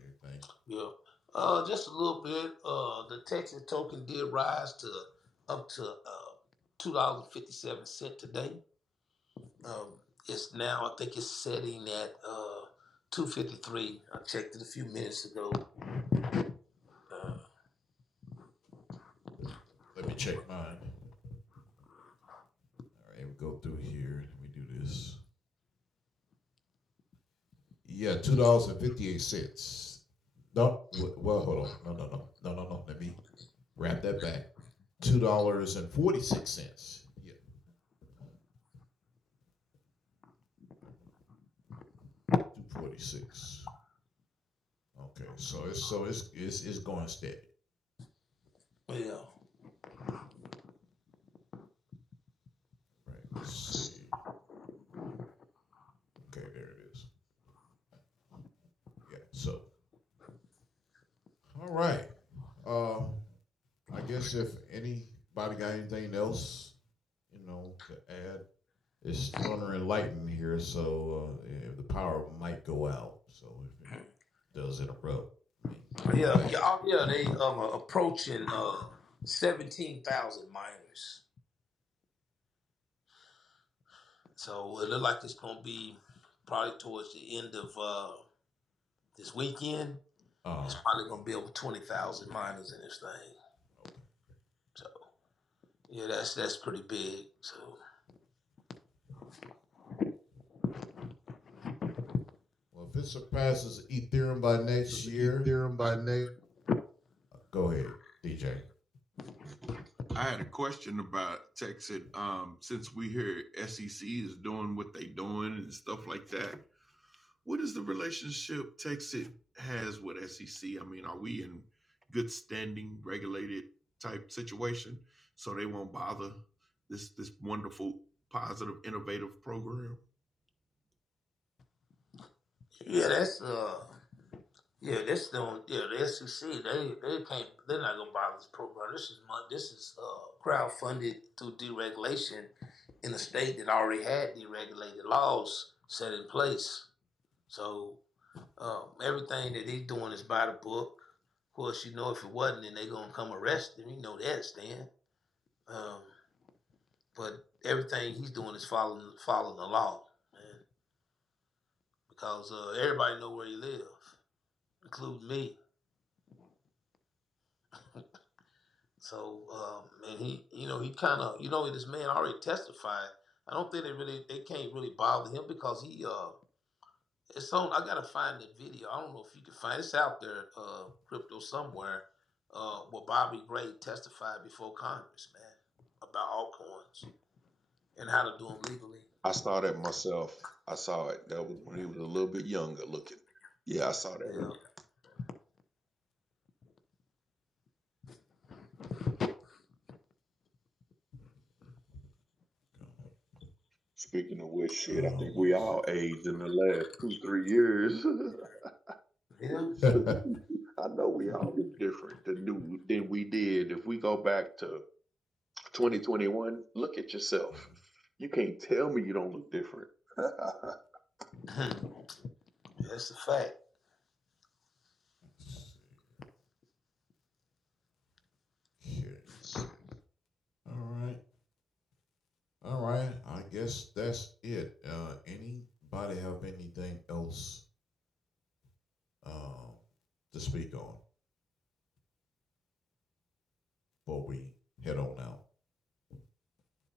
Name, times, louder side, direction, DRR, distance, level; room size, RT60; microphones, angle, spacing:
voice 1, 0.4-0.9 1.3-5.1 5.5-6.3 6.8-8.6 9.6-9.9 10.2-12.7 13.1-16.4 16.9-17.4 18.4-18.5 18.7-19.1 19.4-19.6 20.0-20.4 21.9-22.4 30.9-31.0 31.6-31.8 33.4-33.5 34.2-34.3 36.3-36.4 40.8-40.9 41.7-41.8 42.3-42.4 42.7-42.8 45.3-45.4 45.8-45.9 48.9-49.3 49.6-50.5 51.5-51.7 53.3-53.9 54.2-54.7 54.9-55.3 60.2-60.3 63.9-64.3 65.6-65.7 67.8-67.9 69.3-69.8 73.8-74.1 75.6-81.2 83.1-83.3 83.9-84.0 84.4-86.0 86.5-88.2 89.2-90.0 90.6-93.5 94.8-95.1 95.9-98.0 99.2-99.5 99.8-100.1 100.5-102.2 106.7-106.8 107.8-108.0 109.2-109.4 109.7-109.8 132.1-132.3 132.7-134.0 134.3-134.4 134.8-146.8 147.5-147.9 148.3-151.1 151.6-154.9 155.7-156.0 157.2-160.0 160.3-160.6 162.2-164.1 164.9-165.5 167.7-167.8 169.0-173.1 173.5-176.3 177.3-182.0 182.5-185.5 186.1-187.1 188.0-189.0 194.3-194.6 195.0-195.1 198.1-198.2 198.5-199.6 209.4-209.7 221.3-222.2 222.8-223.5 229.3-229.7, left 5 dB, 65° left, 10 dB, 0.7 m, -36 dB
voice 2, 20.0-20.9 23.2-25.2 27.9-30.0 30.5-33.1 33.8-34.4 35.0-36.6 36.8-37.3 43.0-43.7 45.0-47.3 53.4-53.7 56.3-56.7 56.9-57.0 59.3-59.6 61.5-62.0 62.3-63.2 63.9-65.0 65.3-66.7 67.3-67.7 68.1-68.4 69.0-73.1 73.4-73.7 74.5-75.2 90.4-90.7 102.7-105.5 107.5-107.9 108.2-108.6 204.9-205.3 209.8-209.9 225.5-225.6 228.8-229.1 230.7-231.2 232.6-235.6 235.9-237.6 239.3-239.7 240.3-240.9 244.1-244.5 244.8-245.3, left 4 dB, 85° left, 7 dB, 1.3 m, -34 dB
voice 3, 104.9-106.3 109.4-109.8 110.1-116.6 117.5-121.6 122.1-123.6 124.0-125.0 125.4-126.4 126.9-127.9 128.3-130.0 189.2-193.2 193.7-194.5 204.0-208.9 209.5-214.8 215.6-217.7 218.2-219.8 220.2-220.8, right 1 dB, 15° right, 8 dB, 1.2 m, -35 dB
11.5 x 4.2 x 2.8 m, 0.41 s
cardioid pair, 60°, 0 cm